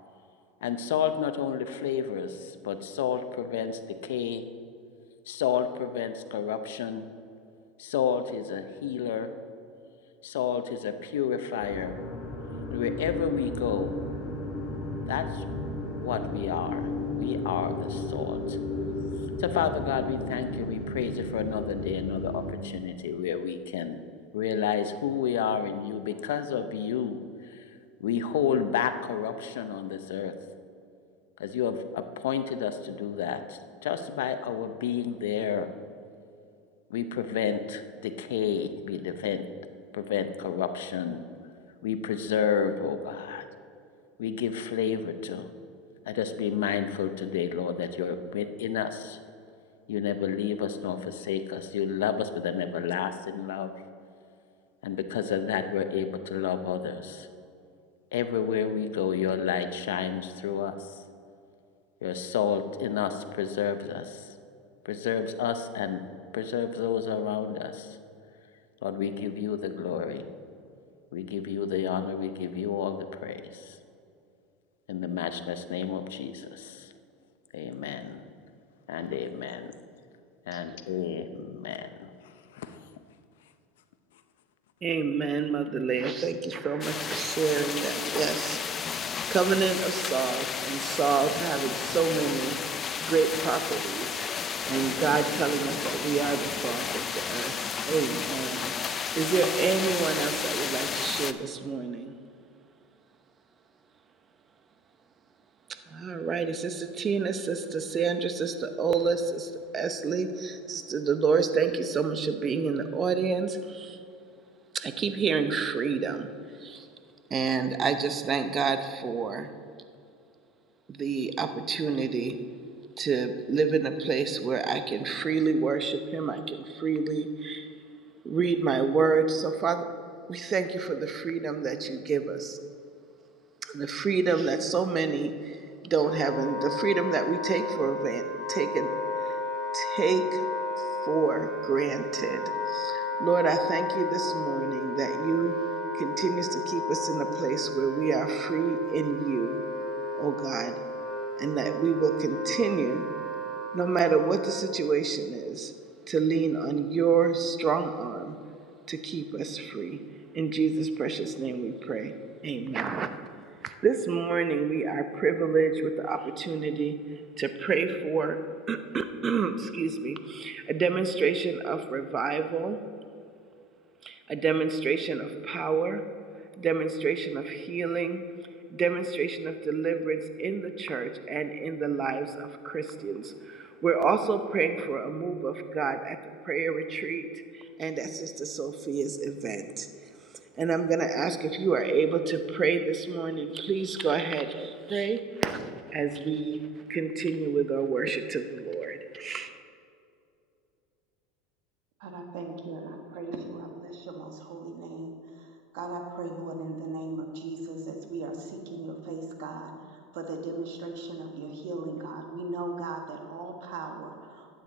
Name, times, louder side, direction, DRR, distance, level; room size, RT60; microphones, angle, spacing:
voice 1, 0.6-4.4 5.3-7.0 7.8-9.3 10.2-11.9 12.7-13.9 15.1-15.4 16.0-18.6 19.4-24.0 24.3-27.2 27.5-27.6 28.0-30.3 31.4-35.7 36.9-39.4 39.9-41.2 41.8-43.4 44.2-45.5 46.1-49.2 49.9-53.7 54.8-57.3 58.1-61.0 62.0-64.3 64.8-66.0 66.3-68.0 68.8-70.2 71.1-73.8 74.9-76.9 77.5-78.2 78.9-79.7 80.5-82.8, left 8 dB, 90° left, 11 dB, 0.7 m, -30 dB
sound 1, 11.6-22.5, left 2 dB, 45° left, 2.6 m, -34 dB
voice 2, 84.8-88.6 88.9-92.6 93.0-94.2 94.6-102.1 105.9-114.0 114.7-116.3 116.6-116.9 117.3-119.5 120.9-122.4 123.0-127.7 128.2-129.8 130.3-132.6 133.6-138.2 138.5-138.9 139.7-140.4 140.8-142.4 142.7-145.5 145.9-149.6 150.1-150.7 151.4-153.0 153.7-155.7 156.1-158.4 158.9-160.0 160.3-162.1 162.4-163.2 163.6-167.0 167.4-168.4 168.7-172.8 174.0-176.0 176.6-178.2 178.7-186.2 186.4-187.3 187.5-189.9 190.6-196.6 196.9-199.5, right 5 dB, 30° right, 9 dB, 0.8 m, -28 dB
sound 2, 86.8-101.3, left 6 dB, 30° left, 0.5 m, -32 dB
Wind instrument woodwind instrument, 136.0-154.6, left 2 dB, 5° left, 2.5 m, -33 dB
voice 3, 202.0-214.6, right 3 dB, 75° right, 4 dB, 1.6 m, -38 dB
12.0 x 9.2 x 4.0 m, 2.5 s
supercardioid pair, 120°, 0 cm